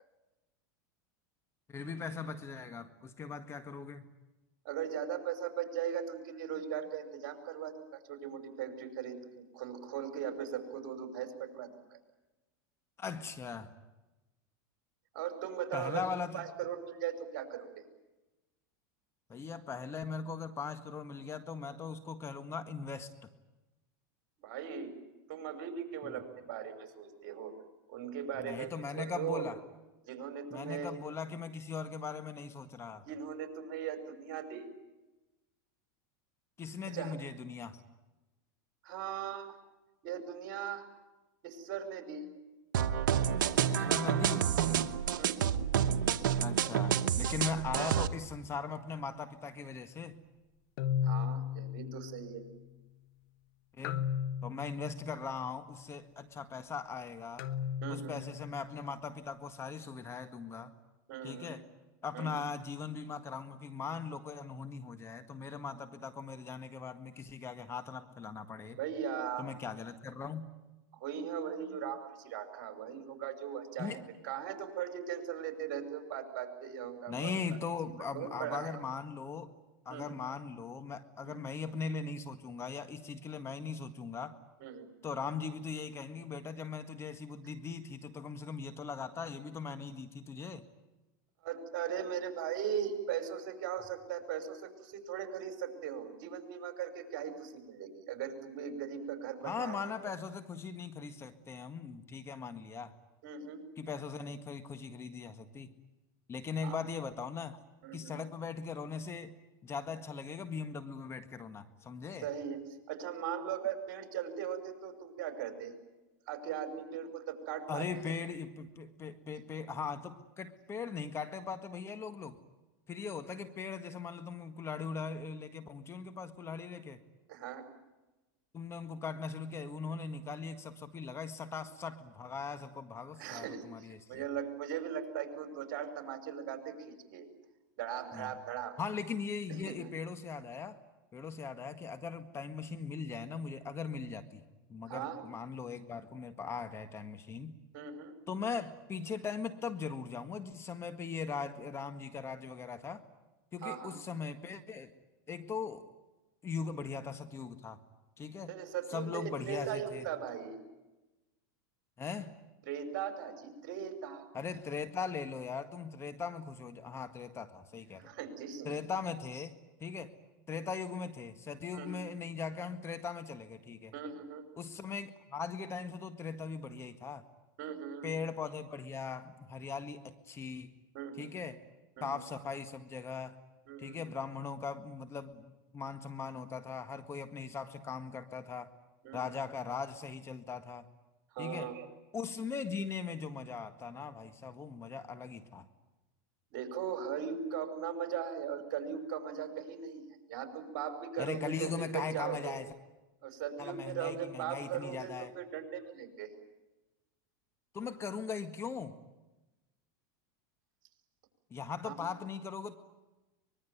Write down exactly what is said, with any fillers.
फिर भी पैसा बच जाएगा, उसके बाद क्या करोगे? अगर ज्यादा पैसा बच जाएगा तो उनके लिए रोजगार का इंतजाम करवा दूंगा, छोटी मोटी फैक्ट्री खरीद खोल खोल के, या फिर सबको दो दो भैंस बंटवा दूंगा। अच्छा। और तुम बताओ, अगर पहला वाला तुम्हें तो, पांच करोड़ मिल जाए तो क्या करोगे? भैया पहले मेरे को अगर पांच करोड़ मिल गया तो मैं तो उसको कह लूंगा इन्वेस्ट। भाई, तुम अभी भी केवल अपने बारे में सोचते हो, उनके बारे में नहीं तो भी मैंने कब सोचो, बोला? जिन्होंने मैंने कब तुम्हें बोला कि मैं किसी और के बारे में नहीं सोच रहा? जिन्होंने तुम्हें यह दुनिया दी। किसने दी अच्छा। मुझे दुनिया? हाँ, यह दुनिया ईश्वर ने दी। ईश्वर ने दी। अच्छा, लेकिन मैं आया तो इस संसार में अपने माता पिता की वजह से। हाँ, यह भी तो सही है। फिर तो मैं इन्वेस्ट कर रहा हूँ, उससे अच्छा पैसा आएगा। उस हम्म पैसे से मैं अपने माता पिता को सारी सुविधाएं दूंगा। ठीक है। हम्म अपना हम्म जीवन बीमा कराऊंगा कि मान लो कोई अनहोनी हो जाए तो मेरे माता पिता को मेरे जाने के बाद में किसी के आगे हाथ ना फैलाना पड़े। भैया, तो मैं क्या गलत कर रहा हूँ? वही है, वही जो राम रुचि रखा, वही होगा जो वह चाहे। नहीं, फिर काहे तो फर्जी टेंशन लेते रहते हो, बात बात पे यह होगा वह नहीं होगा, तो किसी पर अब बहुत अब बड़ा अगर है। मान लो, अगर हम्म मान लो मैं अगर मैं ही अपने लिए नहीं सोचूंगा या इस चीज के लिए मैं ही नहीं सोचूंगा, हम्म तो राम जी भी तो यही कहेंगे कि बेटा जब मैंने तुझे ऐसी बुद्धि दी थी तो, तो कम से कम ये तो लगाता, ये भी तो मैंने ही दी थी तुझे। अरे मेरे भाई, पैसों से क्या हो सकता है? पैसों से खुशी थोड़े खरीद सकते हो। जीवन बीमा करके क्या ही खुशी मिलेगी? अगर तुम्हें एक गरीब का घर हाँ बनवाया माना है। पैसों से खुशी नहीं खरीद सकते हम, ठीक है मान लिया हम्म हम्म कि पैसों से नहीं खरी, खुशी खरीदी जा सकती। लेकिन एक बात हाँ। ये बताओ ना, कि हम्म सड़क हम्म, पे बैठ के रोने से ज्यादा अच्छा लगेगा बीएमडब्ल्यू में बैठ के रोना, समझे? सही है। अच्छा, मान लो अगर पेड़ चलते होते तो तुम क्या करते? आके आदमी पेड़ को तब काट अरे पाते? पेड़ पे, पे, पे, पे, पे, हाँ तो कट, पेड़ नहीं काटे पाते भैया लोग लोग फिर ये होता कि पेड़, जैसे मान लो तुम कुल्हाड़ी उड़ा लेके पहुंचे उनके पास, कुल्हाड़ी लेके हाँ। तुमने उनको काटना शुरू किया, उन्होंने निकाली एक सपसपी लगाई, सटा सट भगाया सबको, भागो सालो तुम्हारी ऐसी। मुझे लग मुझे भी लगता है कि वो दो चार तमाचे लगाते खींच के, धड़ाम धड़ाम हाँ हाँ, धड़ाम। लेकिन ये ये ये पेड़ों से याद आया, पेड़ों से याद आया कि अगर टाइम मशीन मिल जाए ना मुझे, अगर मिल जाती, मगर हाँ। मान लो एक बार को मेरे पास आ जाए टाइम मशीन, हम्म हम्म तो मैं पीछे टाइम में तब जरूर जाऊंगा जिस समय पे ये राज राम जी का राज्य वगैरह था। क्योंकि हाँ उस हाँ। समय पे एक तो युग बढ़िया था, सतयुग था। ठीक है। अरे सब सतयुग लोग नहीं, बढ़िया त्रेता से युग थे। था भाई। हैं? त्रेता था जी, त्रेता। अरे त्रेता ले लो यार, तुम त्रेता में खुश हो जा, हाँ त्रेता था, सही कह रहे हो। जी सही। त्रेता में थे। ठीक है। त्रेता युग में थे, सतयुग हम्म में नहीं जाके हम त्रेता में चले गए। ठीक है। हम्म हम्म उस समय आज के टाइम से तो त्रेता भी बढ़िया ही था। हम्म हम्म पेड़ पौधे बढ़िया, हरियाली अच्छी। हम्म ठीक है। साफ हम्म सफाई सब जगह। ठीक है। हम्म ब्राह्मणों का मतलब मान सम्मान होता था, हर कोई अपने हिसाब से काम करता था, राजा हम्म, का राज सही चलता था। ठीक है। हाँ। उसमें जीने में जो मजा आता ना भाई साहब, वो मजा अलग ही था। देखो, हर युग का अपना मजा है और कलयुग का मजा कहीं नहीं है। यहाँ तुम पाप भी अरे करोगे तो कलयुग भी में बच काहे का मजा जाओगे, है? और साला सतयुग में महंगाई रहोगे की महंगाई पाप इतनी करोगे ज्यादा तो है। फिर डंडे मिलेंगे। तो मैं करूंगा ही क्यों? यहां तो हाँ। पाप नहीं करोगे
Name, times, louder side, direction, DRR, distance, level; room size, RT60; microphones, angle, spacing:
voice 1, 1.7-4.1 13.0-13.7 15.7-16.4 19.3-23.3 26.0-26.1 28.4-29.6 30.5-33.1 36.6-37.8 43.7-44.5 46.4-50.2 53.8-54.1 54.4-57.5 57.9-60.7 61.2-61.6 62.0-68.8 69.4-70.5 73.8-74.0 77.1-79.5 79.9-84.4 85.0-90.7 99.4-102.9 103.8-105.7 106.3-107.6 107.9-109.3 109.6-112.3 117.7-122.4 122.9-127.0 128.5-134.2 138.1-138.4 138.8-140.8 141.1-144.4 144.7-147.6 148.3-153.0 153.5-154.9 155.3-155.9 156.4-157.8 158.2-158.5 158.9-160.1 162.0-162.4 164.3-168.1 168.6-170.1 170.5-173.9 174.6-177.2 178.0-180.7 181.2-181.6 182.0-183.4 183.8-188.7 189.1-190.9 191.4-191.7 192.1-195.7 201.2-202.7 203.6-205.3 207.7-209.0 211.5-212.8, left 5 dB, 25° left, 9 dB, 1.8 m, -40 dB
voice 2, 4.7-12.0 15.1-16.0 16.3-17.7 24.4-24.9 25.3-27.5 27.9-29.5 30.1-30.9 33.1-34.7 36.9-37.1 38.8-39.6 40.0-40.9 41.4-42.2 45.2-45.6 51.0-52.4 57.8-58.2 61.1-61.5 62.1-62.3 68.8-69.4 70.9-77.4 78.1-78.8 79.9-80.1 81.2-81.4 84.6-84.9 91.4-99.8 103.2-103.6 106.6-106.8 107.8-108.2 112.2-112.6 112.9-115.8 116.3-118.2 127.3-127.6 133.2-137.3 137.8-138.7 139.5-139.9 144.9-145.2 147.7-148.1 153.6-154.0 158.5-160.6 162.6-164.3 168.0-168.7 171.7-172.0 173.9-174.4 177.6-178.1 180.9-181.3 182.0-182.2 183.7-184.0 189.0-189.3 191.3-191.9 196.5-200.0 200.3-202.6 203.2-206.3 211.8-212.1, right 9 dB, 60° right, 6 dB, 5.5 m, -39 dB
sound 1, 42.7-48.1, right 9 dB, 90° right, 1.2 m, -29 dB
sound 2, 48.8-49.1 50.8-52.7 53.8-55.5 57.4-58.9, left 9 dB, 65° left, 1.3 m, -36 dB
24.5 x 22.0 x 9.3 m, 1.1 s
supercardioid pair, 115°, 10 cm